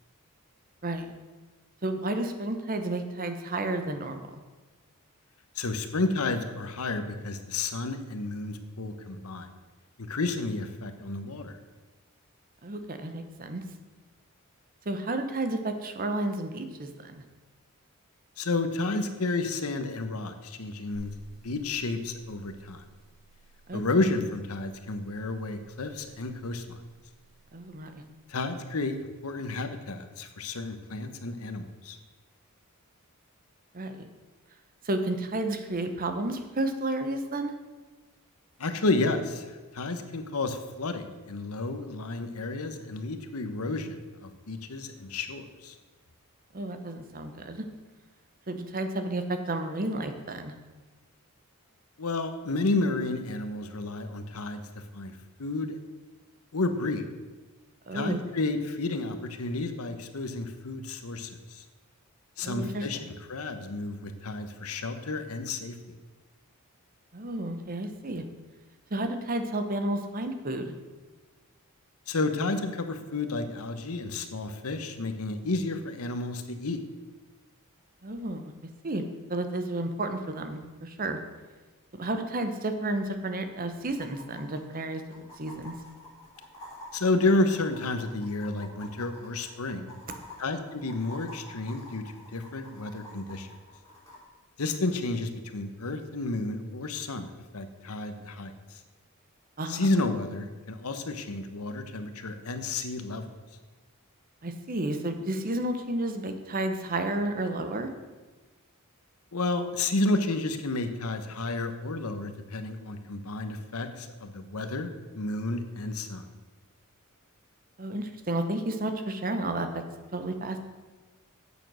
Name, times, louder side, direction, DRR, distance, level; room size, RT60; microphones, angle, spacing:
voice 1, 1.8-4.3 12.6-13.6 14.8-17.2 23.7-23.8 27.5-28.0 33.7-34.0 34.8-37.5 46.5-47.7 48.5-50.5 57.9-58.2 62.4-63.1 67.1-68.2 68.9-70.7 78.0-78.5 78.8-79.0 79.3-81.2 81.9-85.7 90.1-90.2 99.6-99.9 104.4-107.9 117.8-119.8 120.1-120.6, right 1 dB, 40° right, 8 dB, 0.9 m, -31 dB
voice 2, 5.5-9.5 10.1-11.6 18.4-21.1 21.4-22.8 23.7-26.8 28.3-29.0 29.2-32.0 38.6-44.0 44.2-45.7 52.0-54.6 54.9-55.8 56.5-57.1 57.9-61.6 62.4-63.0 63.3-65.7 72.1-76.8 86.9-89.9 90.4-92.0 92.3-93.5 94.6-97.3 97.5-98.8 99.7-103.2 109.3-116.3, left 2 dB, 80° left, 8 dB, 0.9 m, -31 dB
sound 1, 20.9-28.7, right 2 dB, ahead, 3.1 m, -56 dB
sound 2, 82.8-82.9 83.2-83.3 83.9-94.2 95.9-96.0, left 1 dB, 15° left, 3.0 m, -48 dB
8.5 x 7.0 x 6.2 m, 1.3 s
head